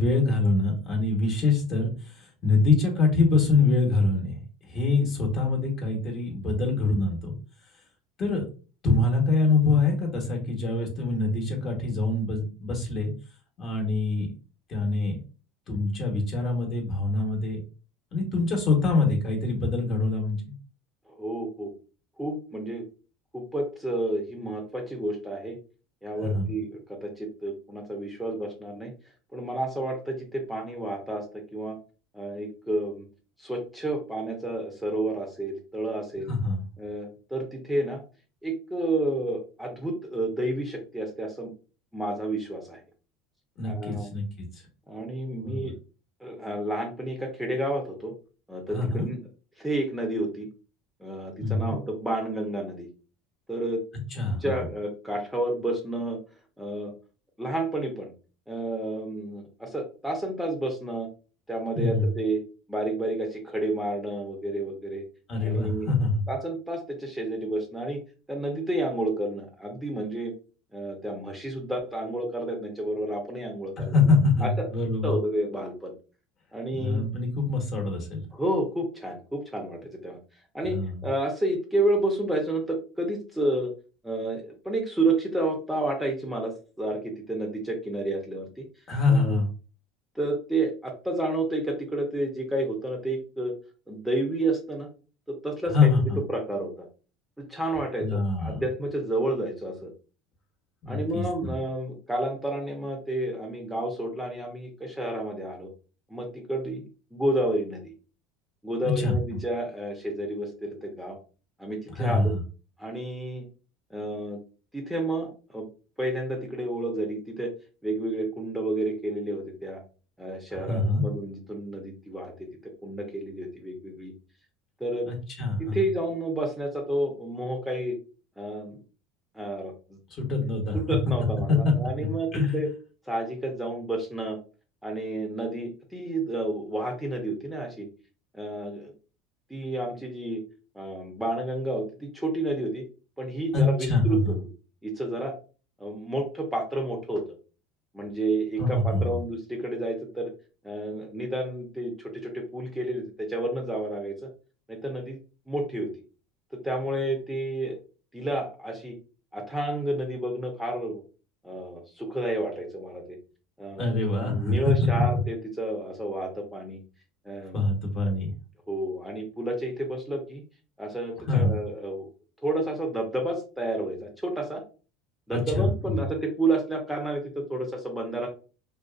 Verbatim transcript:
वेळ घालवणं आणि विशेष तर नदीच्या काठी बसून वेळ घालवणे, हे स्वतःमध्ये काहीतरी बदल घडवून आणतो. तर तुम्हाला काही अनुभव आहे का तसा, की ज्यावेळेस तुम्ही नदीच्या काठी जाऊन बस बसले आणि त्याने तुमच्या विचारामध्ये, भावनामध्ये आणि तुमच्या स्वतःमध्ये काहीतरी बदल घडवला म्हणजे? हो, हो. खूप म्हणजे खूपच अ, ही महत्त्वाची गोष्ट आहे. हां, हां. यावरती कदाचित कुणाचा विश्वास बसणार नाही. पण मला असं वाटतं जिथे पाणी वाहतं असतं किंवा अ, एक अ, स्वच्छ पाण्याचा सरोवर असेल, तळं असेल हां, हां. अ, तर तिथे ना एक अ, अद्भुत अ, दैवी शक्ती असते असं माझा विश्वास आहे. नक्कीच, अ, नक्कीच. आणि मी बरोबर. अ, लहानपणी एका खेडेगावात होतो. अ, तर हां, हां. तिकडे तिथे एक नदी होती. अ, तिचं नाव हं. होतं बाणगंगा नदी. तर अ, अच्छा. हां, तिच्या हां. अ, काठावर बसणं अ, लहानपणी पण अ, असं तासनतास बसणं, त्यामध्ये हं, असं हं. ते बारीक-बारीक असे खडे मारणं वगैरे, वगैरे अरे आणि वाह! तासनतास त्याच्या शेजारी बसणं आणि त्या नदीतही अंघोळ करणं. अगदी म्हणजे अ, त्या म्हशीसुद्धा अंघोळ करतायत त्यांच्याबरोबर आपणही अंघोळ करायचं. असं असं बरोबर. होतं ते बालपण. आणि लहानपणी खूप मस्त वाटत असेल. हो, खूप छान, खूप छान वाटायचं तेव्हा. आणि अ, हां. असं इतके वेळ बसून राहायचो ना, तर कधीच अ, अ, पण एक सुरक्षितता वाटायची मला सारखी तिथे नदीच्या किनारी असल्यावरती. हां, हां, अ, हां. तर ते आत्ता जाणवतंय का तिकडं ते जे काही होतं ना, ते एक अ, दैवी असतं ना, तर तसलाच हां, हां, काहीतरी तो हां. प्रकार होता. तर छान वाटायचं. हां. अध्यात्माच्या जवळ जायचो असं. आणि नक्कीच मग ना. अ, कालांतराने मग ते आम्ही गाव सोडलं आणि आम्ही एका शहरामध्ये आलो. मग तिकडली गोदावरी नदी. गोदावरी अच्छा. नदीच्या अ, शेजारी बसलेलं ते गाव. आम्ही तिथे हां, आलो हां. आणि अ, तिथे मग अ, पहिल्यांदा तिकडे ओळख झाली. तिथे वेगवेगळे कुंड वगैरे केलेले होते त्या अ, हां, हां. शहरामधून जिथून नदी ती वाहते तिथे कुंड केलेली होती वेगवेगळी. तर अच्छा. हां, तिथेही हां. जाऊन मग बसण्याचा तो मोह काही अ, अ, सुटत नव्हता. सुटत नव्हता मला आणि मग तिकडे साहजिकच जाऊन बसणं आणि नदी ती अ, वाहती नदी होती ना अशी. अ, ती आमची जी अ, बाणगंगा होती ती छोटी नदी होती. पण ही जरा अच्छा. विस्तृत हां, हां. होती. हिचं जरा अ, मोठं पात्र मोठं होतं. म्हणजे हां, एका हां, हां, हां. पात्रावरून दुसरीकडे जायचं तर अ, निदान ते छोटे-छोटे पूल केलेले होते त्याच्यावरनं जावं लागायचं. नाहीतर नदी मोठी होती. तर त्यामुळे ती तिला अशी अथांग नदी बघणं फार अ, सुखदायी वाटायचं मला ते. अ, अरे वाह! निळंशार ते तिचं असं वाहतं पाणी. अ, वाहतं पाणी. हो आणि पुलाच्या इथे बसलं की असं त्याचा हां. अ, थोडासा असा धबधबाच तयार व्हायचा. छोटासा अच्छा. धबधबा पण हं. आता ते पूल असल्या कारणाने तिथं थोडंसं असं बंधारा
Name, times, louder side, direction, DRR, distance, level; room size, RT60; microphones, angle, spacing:
voice 1, 0.0-1.9 2.4-4.3 4.7-7.3 8.2-8.4 8.8-13.1 13.6-14.3 14.7-15.2 15.7-17.6 18.1-20.4 26.2-26.5 36.3-36.6 43.6-44.5 45.4-45.7 48.7-49.1 51.4-51.7 54.2-54.5 61.8-62.0 65.3-66.2 73.8-75.1 76.7-78.2 80.7-81.0 88.9-89.5 95.7-96.2 98.0-98.6 100.8-101.5 109.0-109.1 112.0-112.2 120.7-121.0 125.1-125.7 130.2-130.8 131.5-131.7 132.0-132.6 143.5-144.3 148.6-149.1 163.8-164.5 167.5-168.3 171.3-171.5 175.3-175.6, left 3 dB, 45° left, 1 dB, 1.0 m, -24 dB
voice 2, 21.1-21.7 22.2-22.8 23.3-25.6 26.0-28.9 29.3-31.2 31.5-31.8 32.1-33.1 33.4-36.3 36.8-38.0 38.4-41.5 41.9-42.8 43.6-44.1 44.9-45.7 46.2-48.1 48.5-49.2 49.6-50.5 51.0-52.9 53.5-53.8 54.4-56.2 56.6-56.9 57.4-58.1 58.5-61.1 61.5-62.4 62.7-65.0 65.4-65.9 66.3-68.0 68.3-70.3 70.7-73.9 74.4-74.5 75.0-75.9 76.5-77.1 78.3-80.2 80.5-83.7 84.0-88.6 89.1-89.4 90.2-93.5 93.9-94.9 95.3-95.9 96.3-96.9 97.4-99.9 100.9-105.7 106.1-107.8 108.6-111.2 111.6-112.3 112.8-113.5 113.9-114.4 114.7-115.7 116.0-117.5 117.8-119.8 120.2-122.5 122.8-124.1 124.8-125.1 125.6-128.0 128.4-128.8 129.3-130.0 130.7-132.7 133.1-134.4 134.8-137.9 138.3-138.9 139.5-140.4 140.7-142.8 143.2-144.5 144.8-145.4 145.8-147.2 147.9-150.3 150.6-154.3 154.7-155.2 155.5-155.9 156.6-157.8 158.1-159.0 159.3-161.0 161.4-163.2 163.6-163.9 164.2-166.8 167.2-167.6 168.0-168.1 168.7-170.4 170.8-172.1 172.4-174.6 175.3-178.3, right 1 dB, 5° right, 1 dB, 0.6 m, -30 dB
2.6 x 2.3 x 2.3 m, 0.35 s
supercardioid pair, 115°, 0 cm